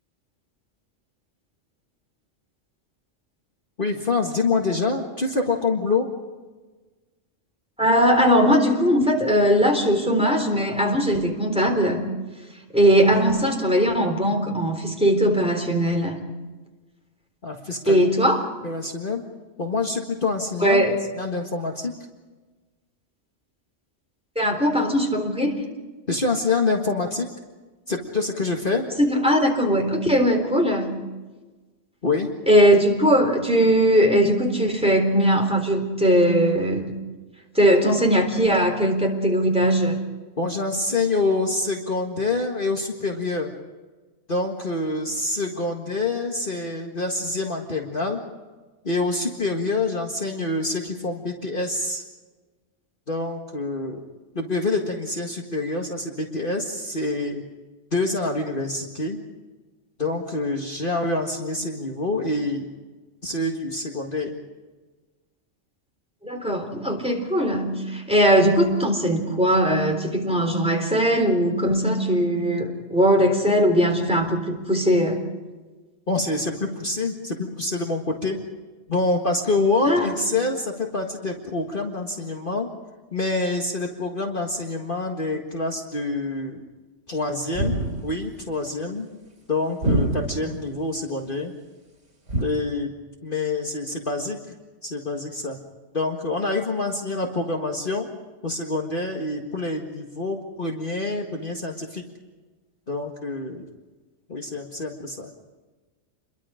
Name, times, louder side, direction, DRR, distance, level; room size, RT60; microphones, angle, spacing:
voice 1, 3.8-6.1 17.4-18.0 18.6-19.2 19.6-20.8 21.1-21.9 26.1-27.3 27.9-28.9 32.0-32.3 40.4-43.5 44.3-48.2 48.8-52.0 53.1-54.0 54.3-57.4 57.9-59.2 60.0-62.7 63.2-64.4 76.1-78.4 78.9-82.7 83.1-86.6 87.1-89.1 89.5-91.5 92.4-92.9 93.2-94.6 94.8-95.6 95.9-98.1 98.4-102.0 102.9-103.7 104.3-105.3, left 3 dB, 45° left, 1 dB, 2.0 m, -26 dB
voice 2, 7.8-12.1 12.7-16.2 17.9-18.4 20.6-21.0 24.4-25.5 29.0-31.0 32.5-37.0 37.5-40.0 66.2-75.2 79.8-80.1, equal, 5° right, 2 dB, 3.8 m, -20 dB
sound 1, 87.5-88.3 89.8-90.6 92.3-92.4, right 1 dB, 80° right, 3.8 m, -25 dB
29.0 x 22.5 x 5.1 m, 1.3 s
omnidirectional pair, 1.3 m